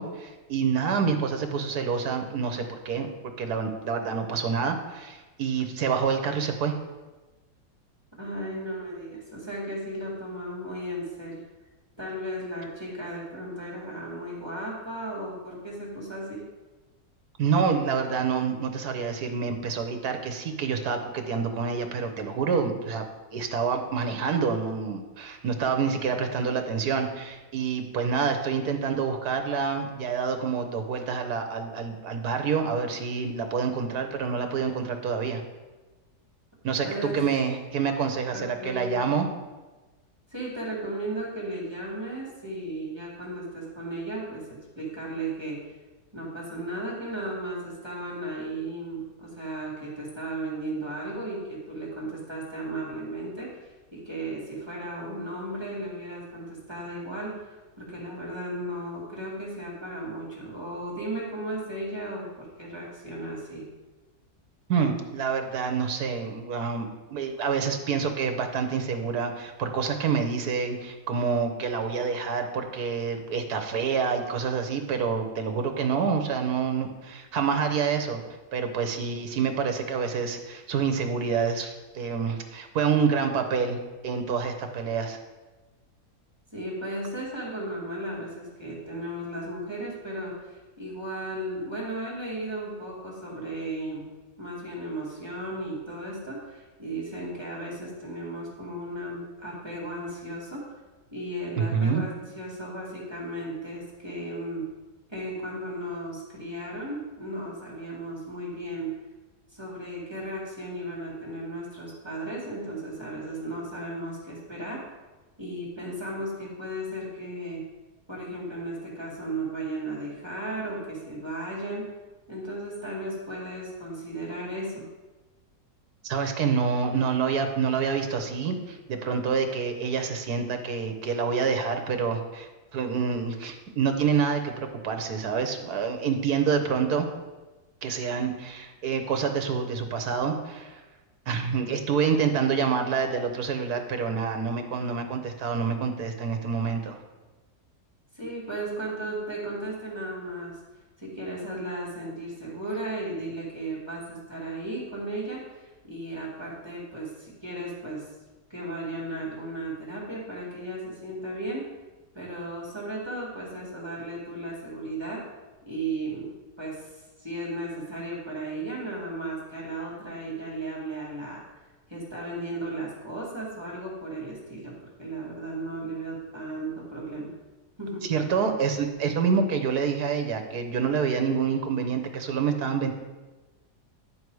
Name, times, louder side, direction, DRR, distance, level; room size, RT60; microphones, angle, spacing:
voice 1, 0.0-3.1 3.4-6.7 17.4-23.0 23.3-35.4 36.6-39.3 64.7-78.2 78.5-85.2 101.6-102.0 126.0-137.1 137.8-140.8 141.3-147.0 178.1-182.9, right 6 dB, 75° right, 6 dB, 1.5 m, -27 dB
voice 2, 8.2-11.4 12.0-16.4 36.8-37.3 38.3-39.1 40.3-44.5 44.8-45.6 46.1-63.6 86.5-94.1 94.4-100.6 101.1-104.7 105.1-108.9 109.5-114.8 115.4-117.6 118.1-121.9 122.3-124.9 148.1-150.6 151.0-158.1 158.5-161.7 162.1-165.2 165.7-166.3 166.6-171.4 171.9-174.7 175.0-177.3 177.8-178.1, right 1 dB, 15° right, -5 dB, 2.1 m, -35 dB
10.5 x 5.4 x 4.8 m, 1.2 s
omnidirectional pair, 1.7 m